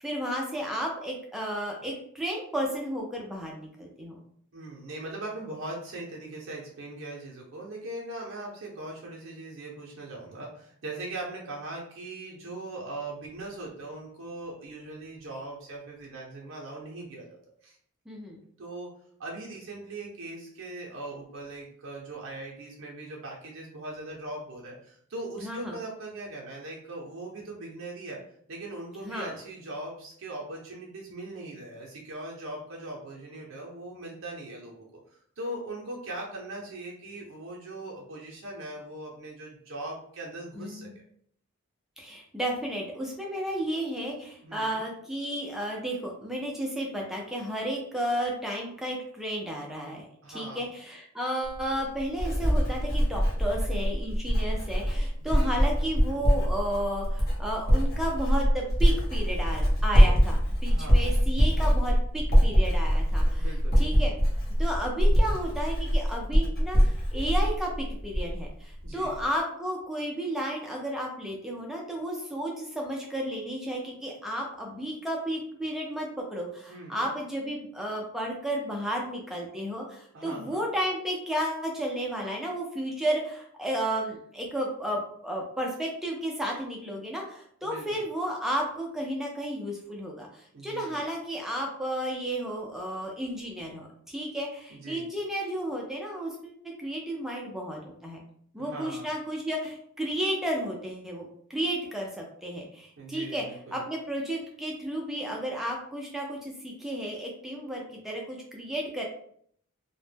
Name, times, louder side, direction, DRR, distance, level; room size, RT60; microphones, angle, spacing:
voice 1, 0.0-4.2 18.1-18.4 25.4-25.8 29.0-29.3 40.6-41.0 42.0-64.1 64.6-98.2 98.5-103.4 103.7-109.0, equal, ahead, -1 dB, 0.3 m, -33 dB
voice 2, 4.5-17.8 18.6-18.9 19.2-28.2 28.5-34.9 35.4-40.9 44.4-44.8 50.2-50.7 55.2-55.5 60.7-61.1 63.3-63.8 68.8-69.2 76.7-77.1 80.1-80.6 87.6-88.0 90.5-91.0 94.7-95.1 98.6-99.1 103.0-103.8, right 2 dB, 65° right, -2 dB, 0.5 m, -40 dB
Writing, 51.4-68.5 68.8-69.2, equal, 45° left, 0.8 m, -24 dB
2.1 x 2.0 x 3.2 m, 0.64 s
head